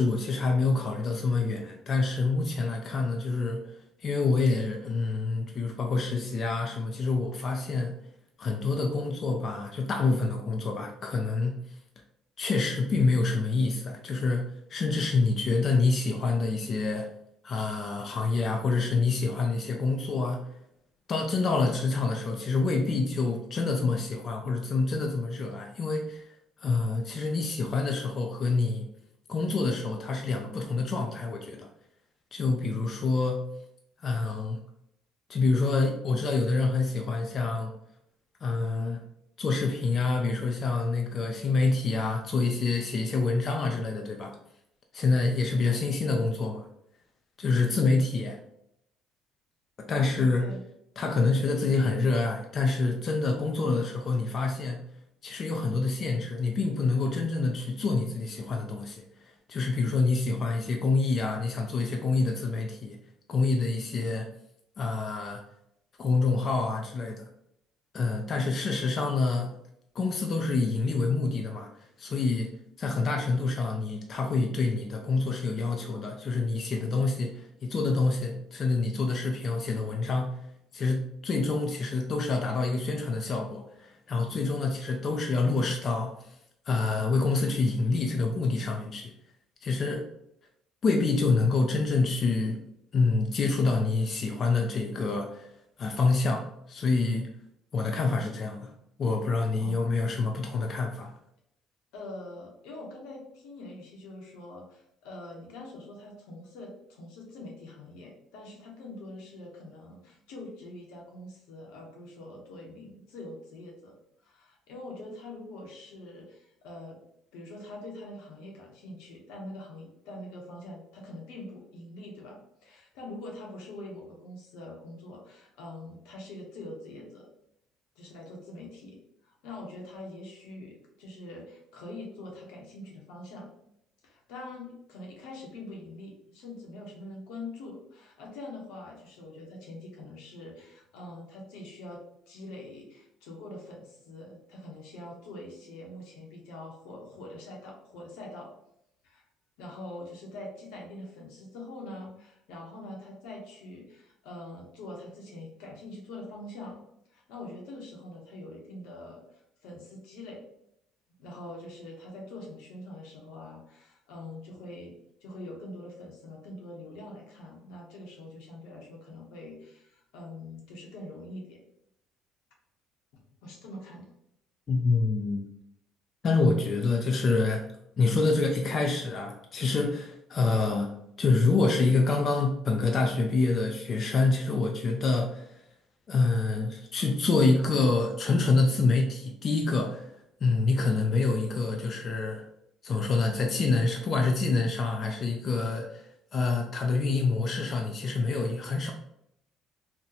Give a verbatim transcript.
我其实还没有考虑到这么远，但是目前来看呢，就是因为我也嗯，比如说包括实习啊什么，其实我发现很多的工作吧，就大部分的工作吧，可能确实并没有什么意思啊，就是甚至是你觉得你喜欢的一些啊、行业啊，或者是你喜欢的一些工作啊，到真到了职场的时候，其实未必就真的这么喜欢，或者这么真的这么热爱，因为呃，其实你喜欢的时候和你工作的时候，它是两个不同的状态，我觉得。就比如说，嗯，就比如说，我知道有的人很喜欢像，嗯，做视频呀，比如说像那个新媒体呀，做一些写一些文章啊之类的，对吧？现在也是比较新兴的工作嘛，就是自媒体。但是他可能觉得自己很热爱，但是真的工作了的时候，你发现其实有很多的限制，你并不能够真正的去做你自己喜欢的东西。就是比如说你喜欢一些公益啊，你想做一些公益的自媒体、公益的一些呃公众号啊之类的，呃，但是事实上呢，公司都是以盈利为目的的嘛，所以在很大程度上你，他会对你的工作是有要求的，就是你写的东西、你做的东西，甚至你做的视频、写的文章，其实最终其实都是要达到一个宣传的效果，然后最终呢，其实都是要落实到呃为公司去盈利这个目的上面去，其实未必就能够真正去嗯接触到你喜欢的这个呃方向，所以我的看法是这样的，我不知道你有没有什么不同的看法。呃，因为我刚才听你的语气就是说，呃，你刚才所说他从事从事自媒体行业，但是他更多的是可能就职于一家公司，而不是说做一名自由职业者。因为我觉得他如果是呃，比如说他对他那个行业感兴趣，但那个行业但那个方向他可能并不盈利，对吧？但如果他不是为某个公司而工作，嗯，他是一个自由职业者，就是来做自媒体。那我觉得他也许就是可以做他感兴趣的方向，当然可能一开始并不盈利，甚至没有什么人关注啊。这样的话，就是我觉得他前提可能是，嗯，他自己需要积累足够的粉丝，他可能先要做一些目前比较火火的赛道，火的赛道。然后就是在积攒一定的粉丝之后呢，然后呢，他再去呃做他之前感兴趣做的方向。那我觉得这个时候呢，他有了一定的粉丝积累，然后就是他在做什么宣传的时候啊，嗯，就会就会有更多的粉丝嘛，更多的流量来看，那这个时候就相对来说可能会，嗯，就是更容易一点，我是这么看的。嗯，但是我觉得就是你说的这个一开始啊，其实呃，就是如果是一个刚刚本科大学毕业的学生，其实我觉得，嗯、去做一个纯纯的自媒体，第一个，嗯，你可能没有一个就是怎么说呢，在技能上，不管是技能上还是一个呃它的运营模式上，你其实没有一很少。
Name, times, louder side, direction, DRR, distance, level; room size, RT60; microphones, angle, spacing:
voice 1, 0.0-3.6 4.0-7.9 8.4-11.6 12.4-17.1 17.4-20.4 21.1-26.2 26.6-28.9 29.3-31.7 32.3-33.4 34.0-34.6 35.3-37.7 38.4-39.0 39.4-44.4 44.9-46.7 47.4-48.4 49.8-50.5 51.0-54.8 55.2-59.0 59.5-63.0 63.3-64.3 64.8-65.4 66.0-67.3 67.9-69.5 69.9-71.7 72.0-72.5 72.8-80.4 80.7-86.2 86.7-89.1 89.6-90.0 90.8-92.6 92.9-95.5 95.8-97.3 97.7-98.7 99.0-101.1 174.7-175.5 176.2-177.7 178.0-180.9 181.2-185.6 186.1-190.1 190.4-192.4 192.8-196.0 196.3-198.9, left 3 dB, 45° left, 2 dB, 0.4 m, -27 dB
voice 2, 50.1-50.6 99.5-100.0 101.9-117.0 117.3-127.3 128.0-133.5 134.0-148.5 149.0-149.2 149.6-156.8 157.1-160.4 161.2-171.6 173.1-174.1, left 2 dB, 90° left, 0 dB, 0.9 m, -44 dB
2.8 x 2.2 x 3.8 m, 0.78 s
cardioid pair, 95°, 0 cm